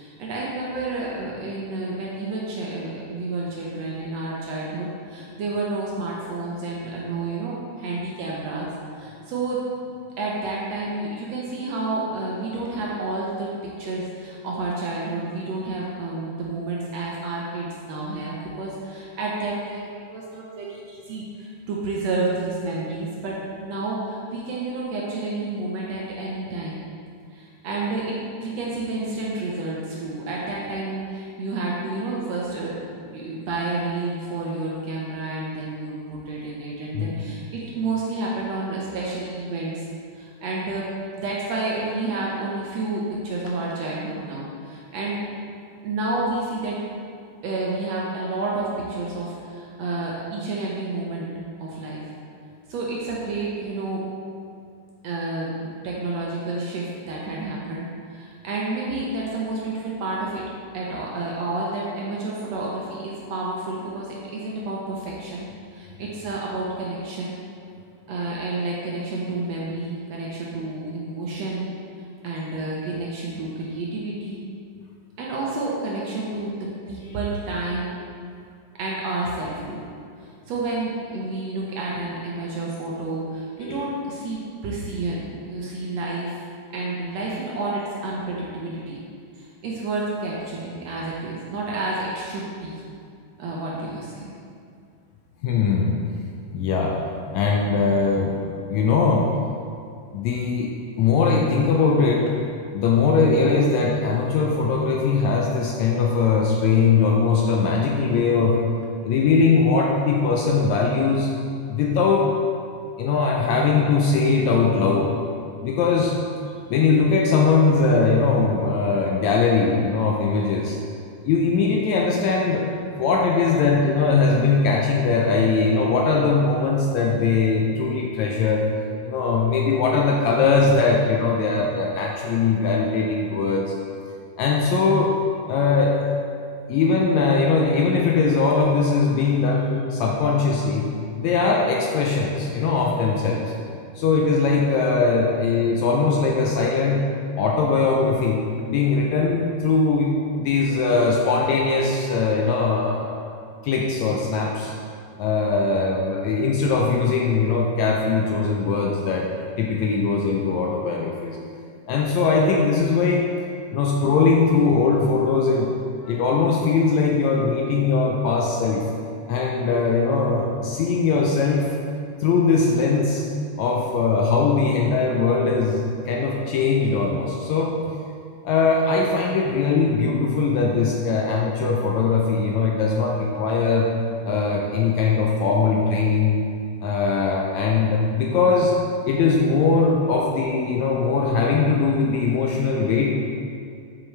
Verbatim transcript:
And I remember uh, in uh, when we were ch- uh, we were children in our childhood, there were no smartphones and uh, no, you know, handy cameras. So at that time, you, you can see how uh, we don't have all the pictures of our childhood. We don't have um, the moments as our kids now have, because at that time it was not very easy to preserve these memories. But now we can, you know, capture any moment at any time, and it we can see the instant results too. At that time, you had to, you know, first uh, you buy a reel for your camera, and then you put it in it, and then it mostly happened on uh, special events. And uh, that's why we have only few pictures of our childhood now. And now we see that uh, we have a lot of pictures of uh, each and every moment of life. So it's a great, you know, uh, technological shift that had happened. And maybe that's the most beautiful part of it at all, uh, all that amateur photography is powerful because it isn't about perfection. It's uh, about connection, uh, and like connection to memory, connection to emotion, and uh, connection to creativity, and also connection to the people, time, and ourselves too. So when we look at an image or photo, you don't see precision, you see life, and life in all its unpredictability is worth capturing as it is, not as it should be. Uh, what do you say? Hmm. Yeah. And, uh, you know, the more I think about it, the more I realize that amateur photography has this kind of a strange, almost a magical way of revealing what the person values without, you know, having to say it out loud. Because when you look at someone's, uh, you know, uh, gallery, you know, of images, you immediately understand what it is that, you know, has been catching their eye. You know, what are the moments that they truly treasure, you know, maybe what are the colors that, you know, they are, they are naturally gravitating towards. And so uh, even uh, you know, even if it is all of this is being done subconsciously, they are expressions, you know, of themselves. So it is like uh, it's almost like a silent autobiography being written through these uh, spontaneous uh, you know, clicks or snaps, uh, instead of using, you know, carefully chosen words that typically goes into autobiographies. And so I think this is why, you know, scrolling through old photos, it, it almost feels like you're meeting your past self, and uh, you know, seeing yourself through this lens of uh, how the entire world is kind of changed almost. So uh, I find it really beautiful that this uh, amateur photography, you know, it does not require uh, any kind of formal training, uh, and because it is more of the, you know, more having to do with the emotional weight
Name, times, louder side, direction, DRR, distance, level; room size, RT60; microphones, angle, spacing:
voice 1, 0.0-9.6 10.2-13.5 13.8-26.8 27.3-39.9 40.1-40.9 41.2-45.2 45.8-46.8 47.4-51.3 51.6-52.1 52.7-54.0 55.0-60.4 60.7-67.4 68.1-71.7 72.2-74.4 75.2-78.0 78.8-79.8 80.5-86.4 86.7-89.0 89.4-92.8 93.4-94.3, right 2 dB, 70° right, -4 dB, 1.7 m, -30 dB
voice 2, 95.4-96.0 96.5-97.0 97.3-99.3 100.1-100.7 101.0-102.3 102.7-108.6 109.0-111.3 111.7-112.3 113.0-115.1 115.6-116.2 116.7-120.8 121.2-122.7 123.0-128.7 129.0-133.7 134.4-135.1 135.5-136.0 136.7-140.9 141.2-143.5 143.9-147.1 147.4-153.2 153.6-154.7 155.2-159.3 159.6-161.4 161.9-163.3 163.7-165.7 166.0-168.9 169.3-171.7 172.2-173.2 173.6-177.8 178.4-183.9 184.2-186.4 186.8-188.7 189.1-193.1, left 4 dB, 80° left, 0 dB, 1.7 m, -20 dB
7.4 x 6.4 x 3.2 m, 2.3 s
omnidirectional pair, 3.6 m